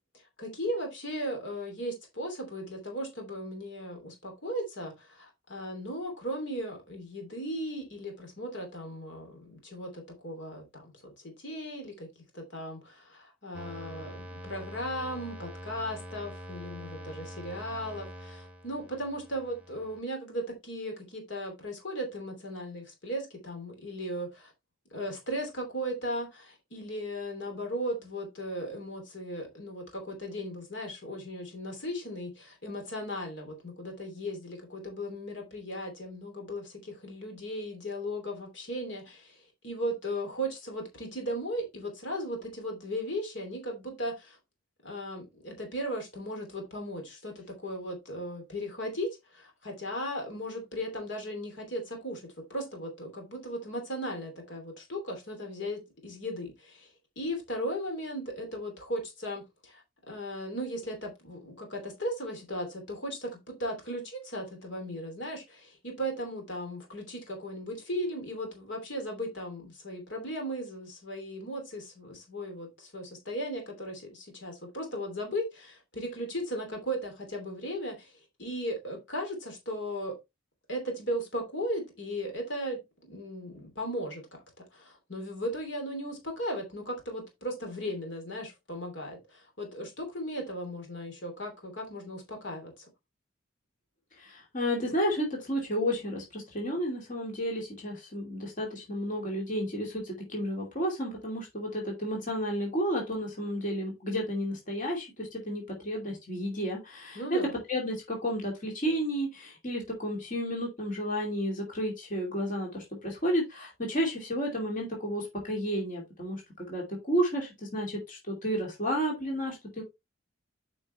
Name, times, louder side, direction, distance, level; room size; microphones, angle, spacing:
voice 1, 0.1-12.1 12.3-24.5 24.9-44.4 44.8-52.2 52.5-80.1 80.7-82.8 83.1-92.9 107.1-107.6, equal, 60° left, 2.8 m, -37 dB
sound 1, 13.5-20.0, equal, 5° right, 1.1 m, -45 dB
voice 2, 94.2-107.4 107.7-119.8, equal, 40° left, 2.7 m, -32 dB
8.8 x 5.2 x 3.2 m
head